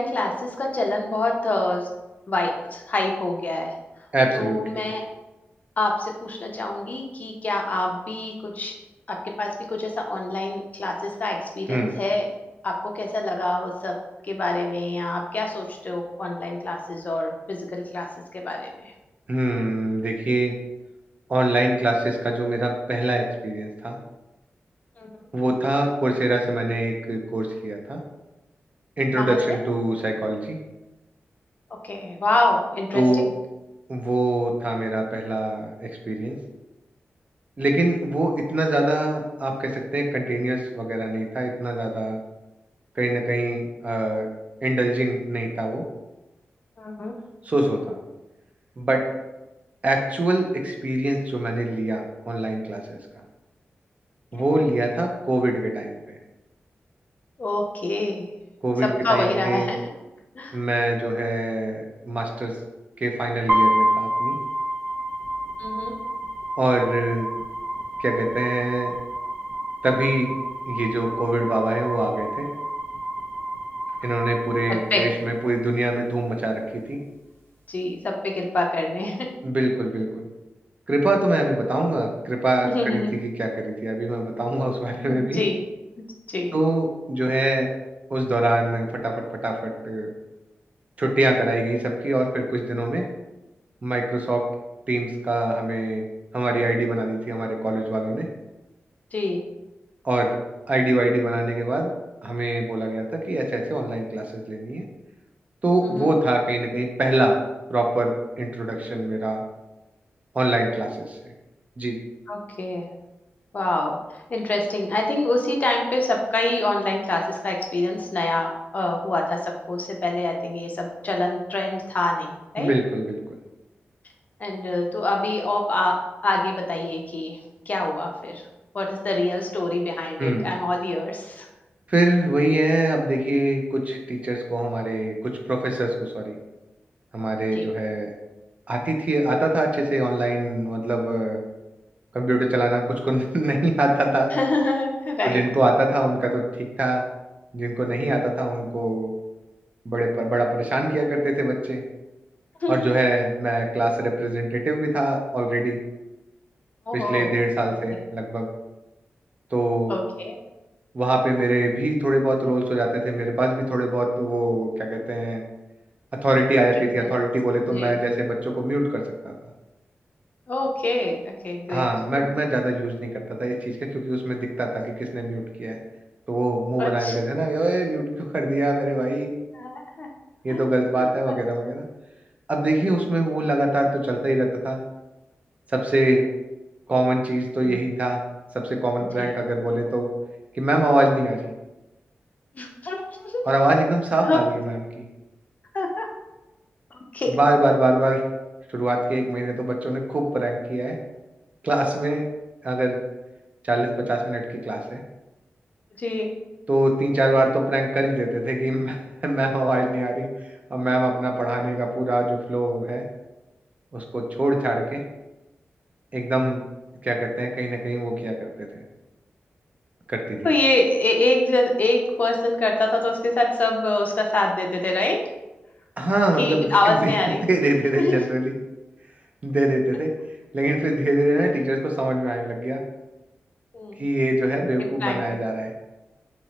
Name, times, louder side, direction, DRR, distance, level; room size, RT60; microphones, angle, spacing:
voice 1, 0.0-1.9 2.3-3.7 4.3-5.0 5.8-8.7 9.1-12.3 12.6-13.9 14.2-18.1 18.3-18.9 25.0-25.1 29.2-29.6 31.8-33.3 46.8-47.1 57.4-58.3 58.8-59.8 60.4-60.6 65.6-65.9 74.7-75.0 77.7-79.3 82.6-83.2 84.6-84.7 85.0-85.6 86.3-86.6 99.1-99.4 105.8-106.1 112.3-112.9 113.5-114.0 114.3-122.7 124.4-125.9 126.2-127.4 127.7-128.4 128.7-131.5 137.5-137.7 144.3-145.4 152.6-152.9 156.9-157.3 157.9-158.0 159.9-160.3 167.7-168.0 170.5-172.2 176.8-177.2 179.5-180.1 180.5-180.7 181.0-181.4 182.9-183.0 187.6-187.8 189.2-189.3 192.5-193.4 194.3-194.4 195.7-196.1 197.1-197.4 206.0-206.3 220.4-225.2 226.4-227.5 228.0-228.2 233.7-234.1 235.0-235.4, left 2 dB, 40° left, 1 dB, 0.5 m, -25 dB
voice 2, 4.1-4.9 11.7-11.9 19.3-20.5 21.3-24.0 25.3-28.0 29.0-30.6 32.9-33.3 33.9-36.4 37.6-42.2 43.0-44.3 44.6-45.8 47.5-48.0 48.8-49.0 49.8-53.0 54.3-56.0 58.6-59.7 60.5-62.6 63.0-64.4 66.6-67.3 68.0-68.9 69.8-70.4 70.7-72.5 74.0-77.0 79.4-80.3 80.9-85.4 86.5-87.7 88.1-89.1 89.4-90.1 91.0-93.0 93.8-94.4 94.9-96.0 96.3-98.3 100.0-100.4 100.7-101.9 102.2-104.8 105.6-107.4 107.7-109.4 110.3-111.2 111.8-112.0 122.6-123.2 130.2-130.5 131.9-136.4 137.1-138.1 138.7-141.4 142.1-144.3 145.2-147.0 147.5-149.1 149.9-151.8 152.7-155.8 156.9-158.5 159.5-160.0 160.9-165.4 166.2-169.3 171.7-175.8 176.3-179.3 180.4-181.8 182.5-184.8 185.7-186.3 186.9-188.2 188.5-190.1 190.5-191.4 193.5-195.1 197.3-198.2 198.7-201.0 201.6-202.3 202.6-203.0 203.6-205.0 206.7-210.3 210.7-213.0 213.9-215.0 216.1-216.6 217.0-218.7 220.1-220.5 226.0-227.1 227.5-228.5 229.4-230.1 230.5-232.8 234.0-235.7, right 1 dB, 35° right, 2 dB, 0.5 m, -24 dB
sound 1, 63.5-75.5, right 1 dB, 70° right, 0.8 m, -28 dB
3.0 x 2.9 x 4.1 m, 1.0 s
wide cardioid pair, 180°, 4 cm